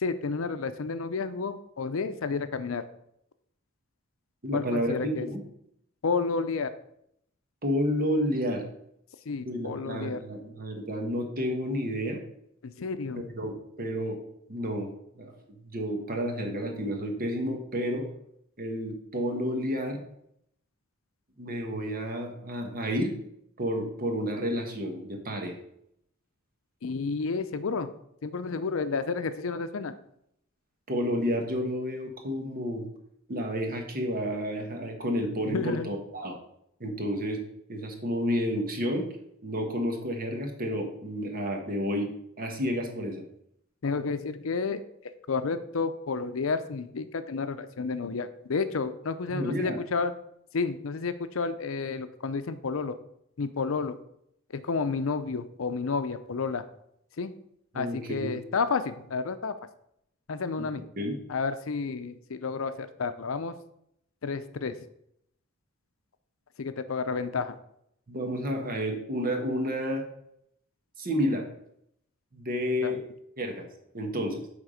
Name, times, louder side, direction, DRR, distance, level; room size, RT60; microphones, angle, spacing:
voice 1, 0.0-2.8 4.5-5.3 6.0-6.7 9.3-10.2 12.6-13.3 26.8-27.9 28.2-29.9 35.4-35.9 43.8-44.8 45.3-50.1 50.5-52.9 53.4-53.9 54.5-56.6 57.2-57.3 57.7-59.5 60.3-60.8 61.3-63.6 64.2-64.7 66.6-67.6 72.8-72.9, left 4 dB, 70° left, 11 dB, 0.5 m, -31 dB
voice 2, 4.4-5.4 7.6-8.6 9.4-12.2 13.4-14.2 14.5-15.3 15.6-18.1 18.6-20.0 21.4-23.1 23.6-25.5 30.9-32.8 33.3-36.4 36.8-37.4 37.7-39.1 39.4-42.1 42.4-43.2 49.3-49.8 57.7-58.4 60.6-60.7 61.0-61.2 68.1-70.0 71.0-71.5 72.3-73.0 73.4-73.6 73.9-74.4, equal, 45° right, 3 dB, 1.3 m, -30 dB
8.9 x 3.6 x 5.0 m, 0.74 s
head